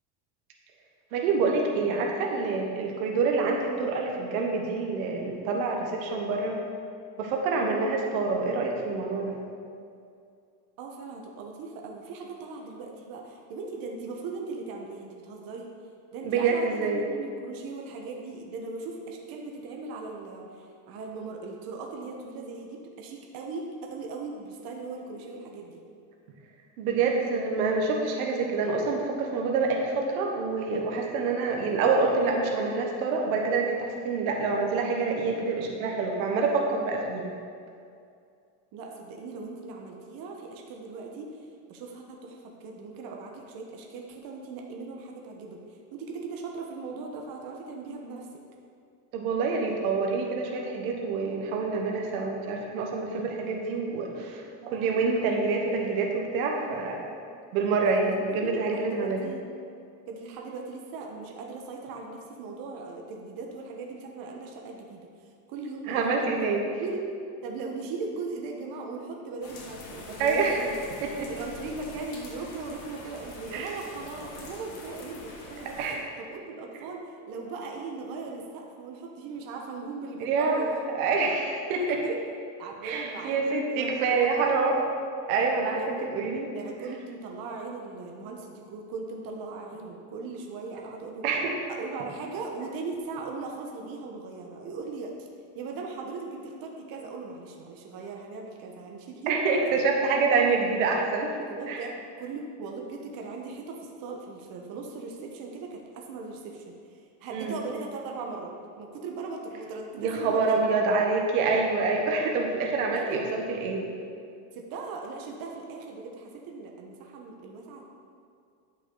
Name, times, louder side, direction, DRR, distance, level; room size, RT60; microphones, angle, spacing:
voice 1, 1.1-6.6 7.2-9.4 16.2-17.0 26.8-37.3 49.1-54.4 54.7-57.2 57.5-59.2 65.9-66.7 70.2-70.7 71.0-71.3 73.5-73.7 75.8-76.0 80.2-80.6 81.0-82.0 82.8-84.8 85.3-86.5 91.2-91.6 99.3-101.3 101.7-101.9 107.3-107.6 110.0-113.8, right 4 dB, 85° right, 1 dB, 1.3 m, -26 dB
voice 2, 10.8-15.7 16.1-25.8 38.7-41.3 41.7-45.6 45.9-48.3 54.6-55.0 57.8-59.4 60.1-65.1 65.5-66.5 66.8-67.0 67.4-70.9 71.3-75.8 76.2-80.8 81.7-82.2 82.6-83.4 83.7-84.6 85.6-86.1 86.5-91.2 91.7-95.3 95.5-99.5 101.4-106.6 107.2-110.6 112.9-113.3 114.5-117.8, right 4 dB, 55° right, 1 dB, 1.3 m, -39 dB
sound 1, 69.4-76.0, left 3 dB, 60° left, 1.9 m, -45 dB
10.5 x 6.1 x 3.9 m, 2.4 s
supercardioid pair, 130°, 41 cm